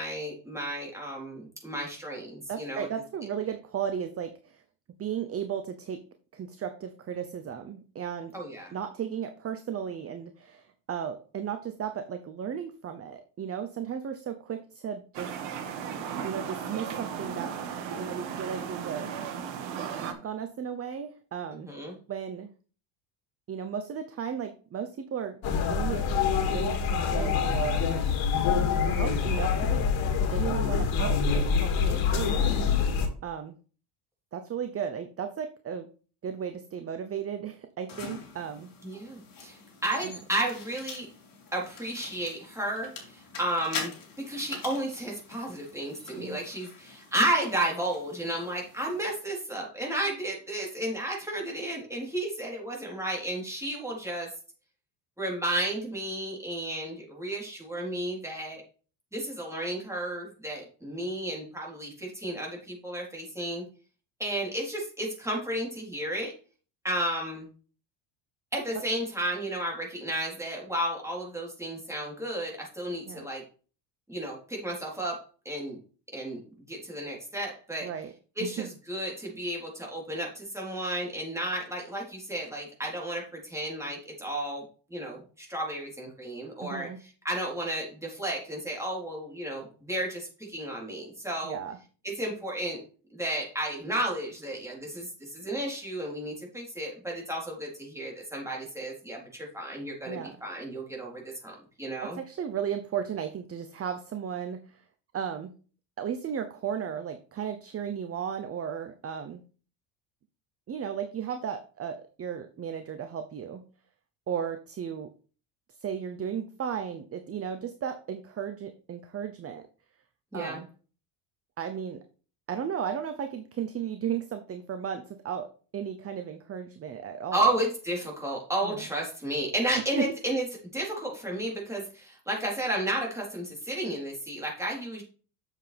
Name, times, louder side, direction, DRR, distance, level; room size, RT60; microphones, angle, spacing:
voice 1, 0.0-2.9 8.3-8.7 21.5-22.0 31.9-32.0 38.8-41.1 41.5-54.3 55.2-58.6 59.1-63.6 64.2-66.3 66.8-67.5 68.5-73.4 74.1-75.2 75.5-75.8 76.1-76.4 76.7-77.9 78.4-84.6 84.9-86.9 87.2-91.6 92.0-92.8 93.1-102.2 120.3-120.6 127.3-130.4 130.7-135.0, right 1 dB, 5° right, -2 dB, 3.7 m, -33 dB
voice 2, 2.5-4.6 5.0-6.0 6.3-8.4 8.7-15.3 16.2-17.5 18.0-19.1 19.9-21.7 22.1-22.5 23.5-25.4 25.7-26.2 26.5-27.8 28.9-29.8 30.3-32.7 33.2-33.5 34.3-35.9 36.2-38.7 40.0-40.2 46.1-46.4 73.1-73.3 77.8-78.1 78.4-78.7 86.6-87.0 91.4-91.8 100.1-100.4 102.0-104.8 105.1-105.5 106.0-109.4 110.7-113.6 114.3-115.1 115.8-119.6 120.3-120.7 121.6-122.0 122.5-125.5 125.7-127.5 128.6-128.8 130.0-130.1, right 8 dB, 30° right, 8 dB, 0.7 m, -35 dB
sound 1, 15.1-20.1, right 7 dB, 65° right, 1.7 m, -36 dB
sound 2, 25.4-33.1, left 6 dB, 70° left, 2.4 m, -26 dB
sound 3, 37.9-49.1, left 5 dB, 45° left, 3.7 m, -44 dB
7.7 x 7.4 x 3.4 m, 0.39 s
cardioid pair, 115°, 48 cm